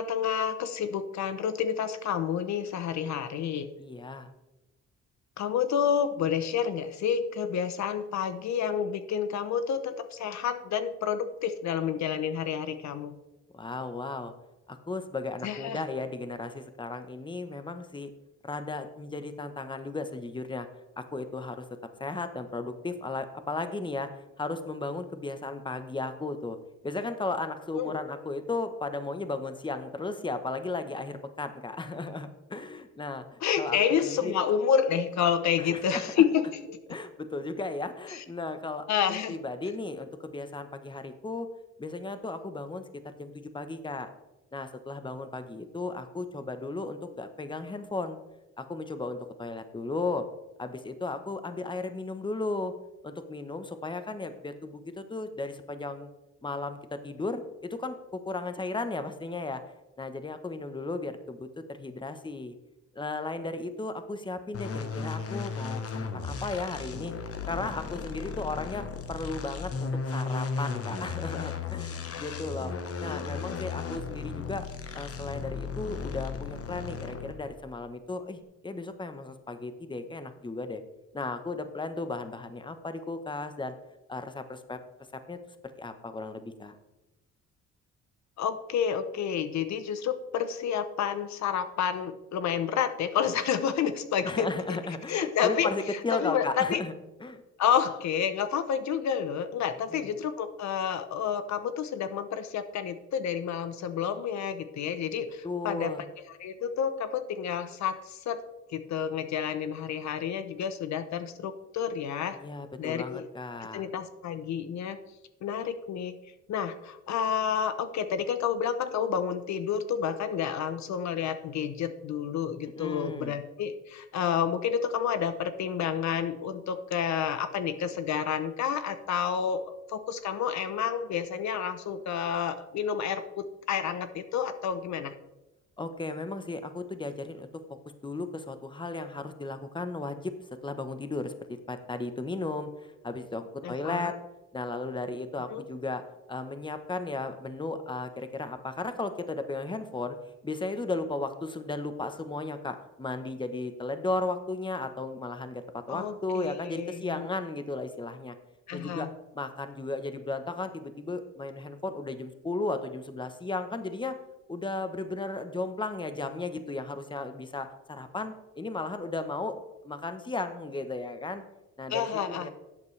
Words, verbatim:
tengah kesibukan rutinitas kamu nih sehari-hari, Iya, kamu tuh boleh share nggak sih kebiasaan pagi yang bikin kamu tuh tetap sehat dan produktif dalam menjalani hari-hari kamu? wow wow. Aku sebagai anak muda ya di generasi sekarang ini memang sih rada menjadi tantangan juga sejujurnya. Aku itu harus tetap sehat dan produktif ala apalagi nih ya, harus membangun kebiasaan pagi aku tuh. Biasanya kan kalau anak seumuran Mmm, aku itu pada maunya bangun siang terus ya, apalagi lagi akhir pekan, Kak. Nah, kalau aku kayaknya semua sendiri umur deh kalau kayak gitu. betul juga ya. Nah, kalau aku Ah, pribadi nih, untuk kebiasaan pagi hariku, biasanya tuh aku bangun sekitar jam tujuh pagi, Kak. Nah, setelah bangun pagi itu, aku coba dulu untuk gak pegang handphone. Aku mencoba untuk ke toilet dulu, habis itu aku ambil air minum dulu. Untuk minum supaya kan ya biar tubuh kita tuh dari sepanjang malam kita tidur, itu kan kekurangan cairan ya pastinya ya. Nah, jadi aku minum dulu biar tubuh tuh terhidrasi. Eee, lain dari itu aku siapin deh kira-kira aku mau sarapan apa ya hari ini, karena aku sendiri tuh orangnya perlu banget untuk sarapan, Kak. Gitu loh. Nah, memang sih aku sendiri juga, eee, selain dari itu udah punya plan nih kira-kira dari semalam itu, "Ih, kayak besok pengen masak spaghetti deh, kayak enak juga deh." Nah, aku udah plan tuh bahan-bahannya apa di kulkas dan, eee, resep-resep resepnya tuh seperti apa kurang lebih, Kak. oke oke. Jadi justru persiapan sarapan lumayan berat ya kalau sarapannya spaghetti. Ini Tapi porsi kecil tapi kok, Kak. berarti oke, nggak apa-apa juga loh. Enggak, tapi justru me eee eee, kamu tuh sudah mempersiapkan itu dari malam sebelumnya gitu ya. Jadi pada Betul. pagi hari itu tuh kamu tinggal satset gitu, ngejalanin hari-harinya juga sudah terstruktur ya, Iya, betul banget, dari Kak. rutinitas paginya. Menarik nih. Nah, eee, oke tadi kan kamu bilang kan kamu bangun tidur tuh bahkan nggak langsung ngelihat gadget dulu gitu. Mhm. Berarti Eee, mungkin itu kamu ada pertimbangan untuk ke apa nih, kesegaran kah atau fokus kamu emang biasanya langsung ke minum air put air hangat itu atau gimana? Oke, memang sih aku tuh diajarin untuk fokus dulu ke suatu hal yang harus dilakukan wajib setelah bangun tidur seperti pa tadi itu minum, habis itu aku ke toilet, Aha, nah lalu dari itu aku mhm, juga, eee, menyiapkan ya menu, eee, kira-kira apa karena kalau kita udah pegang handphone, biasanya itu udah lupa waktu su dan lupa semuanya, Kak. Mandi jadi teledor waktunya atau malahan gak tepat oke, waktu ya kan, jadi kesiangan gitulah istilahnya. Dan juga aha, makan juga jadi berantakan, tiba-tiba main handphone udah jam sepuluh atau jam sebelas siang, kan jadinya udah bener-bener jomplang ya jamnya gitu, yang harusnya bisa sarapan, ini malahan udah mau makan siang gitu ya kan. Nah dari aha, situ ah.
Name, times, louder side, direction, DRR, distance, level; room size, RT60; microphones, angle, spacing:
voice 1, 0.0-3.7 5.4-13.1 15.4-15.8 27.7-28.0 33.4-36.8 38.1-38.2 38.9-39.4 73.1-73.2 88.4-94.5 95.1-95.7 96.1-96.8 97.6-105.9 106.4-108.4 108.7-112.4 112.8-113.3 113.7-115.0 115.4-116.2 116.5-135.1 143.6-144.1 145.5-145.6 155.9-157.3 158.7-159.1 171.9-172.5, left 8 dB, 65° left, 11 dB, 0.8 m, -29 dB
voice 2, 3.8-4.3 13.5-14.3 14.7-18.1 18.4-20.7 21.0-21.6 22.0-26.6 26.8-34.4 35.6-36.0 36.9-41.5 41.8-44.1 44.5-48.2 48.6-50.3 50.6-52.7 53.0-56.1 56.4-59.6 60.0-62.5 62.9-67.1 67.5-72.7 73.0-74.7 74.9-80.8 81.1-83.7 84.1-84.8 85.3-85.4 85.8-86.7 94.2-96.9 97.2-97.4 99.9-100.1 105.4-106.1 112.3-113.8 122.8-123.4 135.8-137.5 138.0-140.3 140.6-144.2 144.5-146.0 146.3-150.2 150.4-158.3 158.7-164.2 164.5-169.6 169.8-171.4 171.8-172.5, left 3 dB, 15° left, 9 dB, 0.9 m, -35 dB
sound 1, 64.5-77.5, left 5 dB, 50° left, 1.2 m, -35 dB
12.0 x 8.3 x 3.3 m, 0.98 s
cardioid pair, 90°, 30 cm